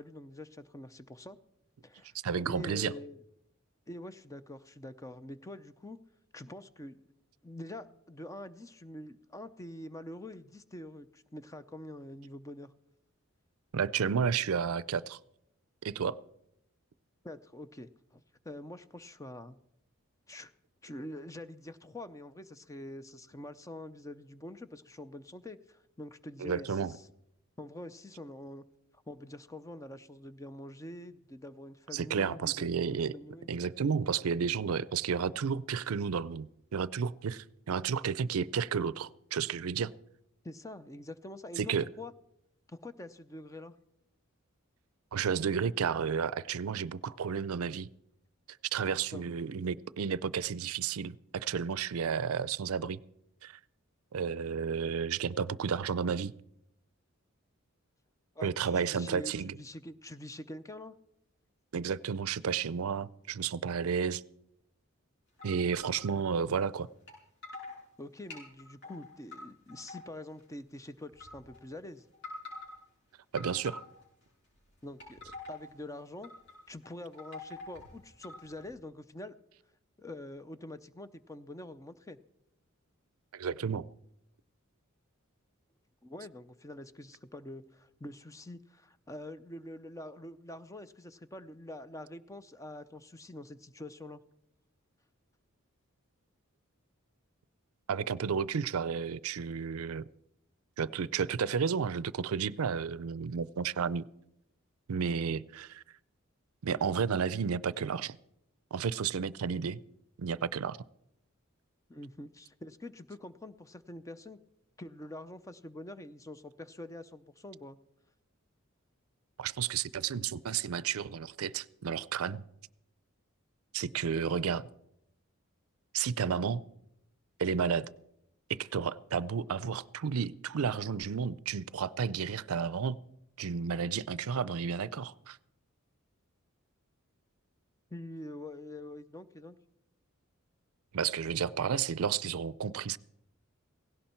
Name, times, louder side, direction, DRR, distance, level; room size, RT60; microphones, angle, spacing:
voice 1, 0.0-1.4 1.8-2.1 2.4-3.2 3.9-6.0 6.3-7.0 7.4-12.7 17.2-19.6 20.3-20.5 20.8-27.0 27.6-28.6 29.1-33.5 40.4-42.1 42.7-43.7 49.1-49.4 58.4-60.9 68.0-72.1 74.8-76.3 76.7-79.4 80.0-82.2 86.0-94.2 111.9-114.4 114.8-117.8 137.9-139.6, left 1 dB, 15° left, 12 dB, 0.6 m, -45 dB
voice 2, 2.2-2.9 13.7-15.2 15.8-16.2 26.4-27.0 31.9-33.1 33.5-39.9 41.6-41.8 45.1-47.9 48.7-53.0 53.4-53.6 54.1-56.3 58.4-59.6 61.7-64.2 65.4-66.9 73.3-73.8 83.3-83.9 97.9-100.1 100.8-104.1 104.9-105.8 106.6-108.2 108.7-109.8 110.2-110.8 119.4-122.4 123.7-124.6 125.9-126.6 127.4-127.9 128.5-133.0 133.4-135.4 140.9-143.0, right 6 dB, 85° right, 19 dB, 0.5 m, -32 dB
sound 1, 65.4-66.2 67.1-67.2 67.4-67.8 68.3-69.4 69.7-70.4 71.1-71.6 72.1-72.8 73.4-74.2 74.8-75.7 76.2-76.5 76.8-78.7, left 3 dB, 55° left, 6.3 m, -46 dB
17.0 x 17.0 x 4.4 m, 0.79 s
head